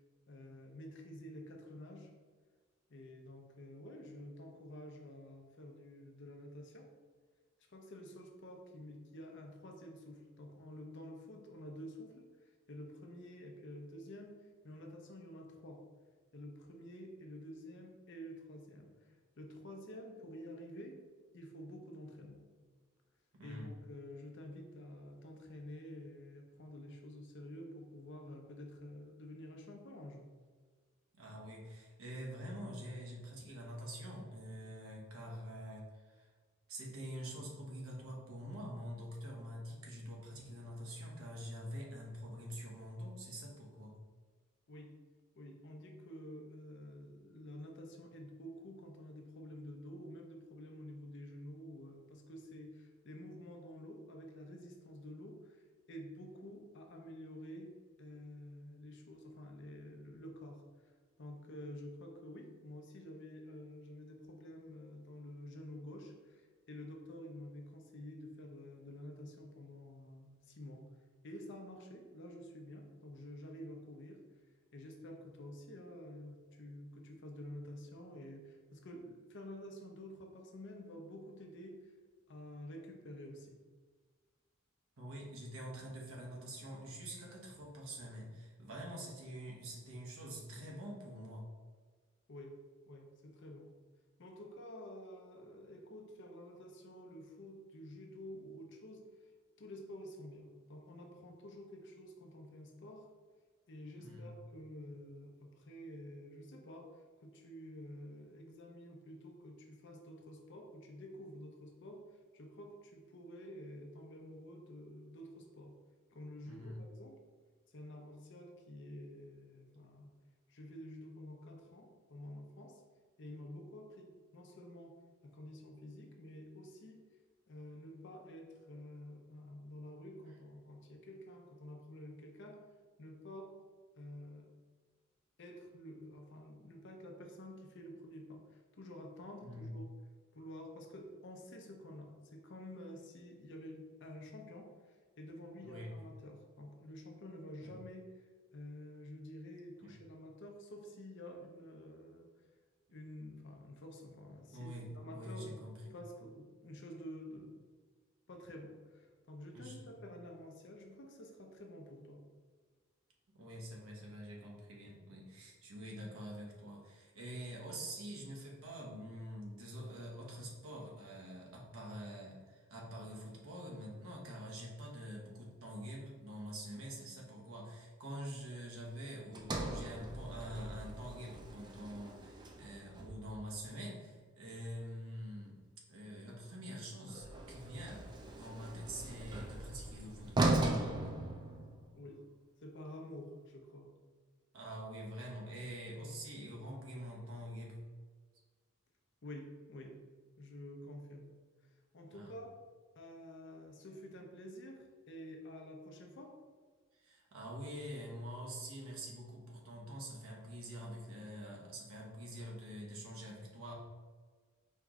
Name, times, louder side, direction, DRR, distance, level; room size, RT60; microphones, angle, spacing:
voice 1, 0.3-2.1 2.9-6.9 7.7-14.4 14.6-15.8 16.3-21.0 21.3-22.4 23.4-30.3 44.7-44.9 45.4-60.6 61.2-70.8 71.2-74.2 74.7-81.9 82.3-83.6 92.3-92.6 92.9-93.7 94.2-99.1 99.6-103.1 103.7-106.9 107.2-112.1 112.3-115.8 116.1-117.2 117.7-120.1 120.5-122.8 123.2-125.0 125.2-127.0 127.5-132.6 133.0-133.5 134.0-134.5 135.4-139.9 140.3-152.3 152.9-155.6 155.9-157.6 158.3-162.2 192.0-192.2 192.6-193.9 199.2-200.0 200.4-201.3 201.6-202.5 203.0-206.4, left 1 dB, 60° left, 3 dB, 0.7 m, -50 dB
voice 2, 23.3-23.7 31.1-36.3 36.7-44.0 85.0-91.5 104.0-104.3 116.4-116.8 139.4-139.7 145.6-145.9 147.6-147.7 149.8-150.0 154.5-155.9 159.5-159.9 163.3-190.6 194.5-197.8 202.1-202.4 206.9-213.7, equal, 85° right, -2 dB, 1.1 m, -46 dB
Sliding door, 179.3-183.6 187.1-192.0, right 2 dB, 20° right, 0.4 m, -38 dB
4.5 x 3.0 x 3.6 m, 1.5 s
head